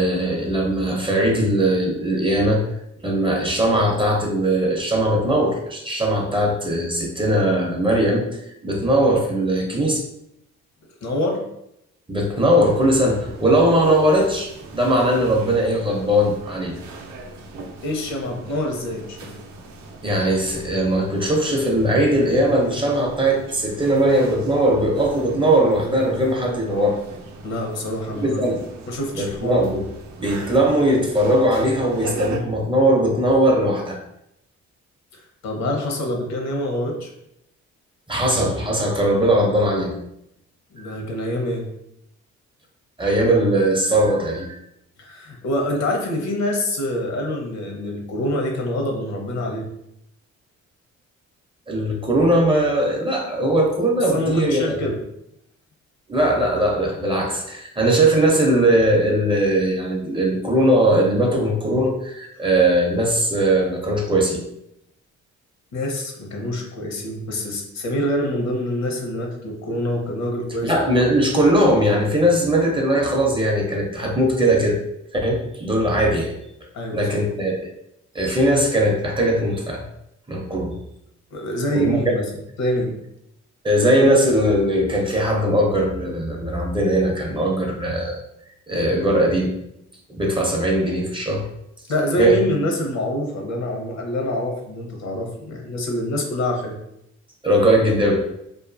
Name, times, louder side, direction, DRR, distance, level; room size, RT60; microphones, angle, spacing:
voice 1, 0.0-2.6 3.0-8.3 8.6-10.0 12.1-16.8 20.0-27.0 28.2-28.6 29.1-29.9 30.2-34.0 38.1-39.9 40.8-40.9 43.0-44.6 51.7-54.6 56.1-64.4 70.6-74.8 75.1-76.3 76.9-77.7 78.1-79.8 80.3-80.7 81.7-82.1 83.6-88.2 88.7-89.5 90.1-91.5 92.2-92.4 97.4-98.2, right 1 dB, 15° right, 0 dB, 0.5 m, -19 dB
voice 2, 11.0-11.4 17.8-19.3 27.4-28.4 28.9-29.7 35.4-37.1 40.7-41.7 45.0-49.7 54.1-55.0 65.7-70.7 76.7-77.2 81.3-82.3 82.6-83.0 91.9-96.8, left 1 dB, 65° left, 2 dB, 0.7 m, -25 dB
sound 1, 12.7-32.4, right 2 dB, 70° right, 0.5 m, -39 dB
2.5 x 2.4 x 2.4 m, 0.78 s
cardioid pair, 90°, 30 cm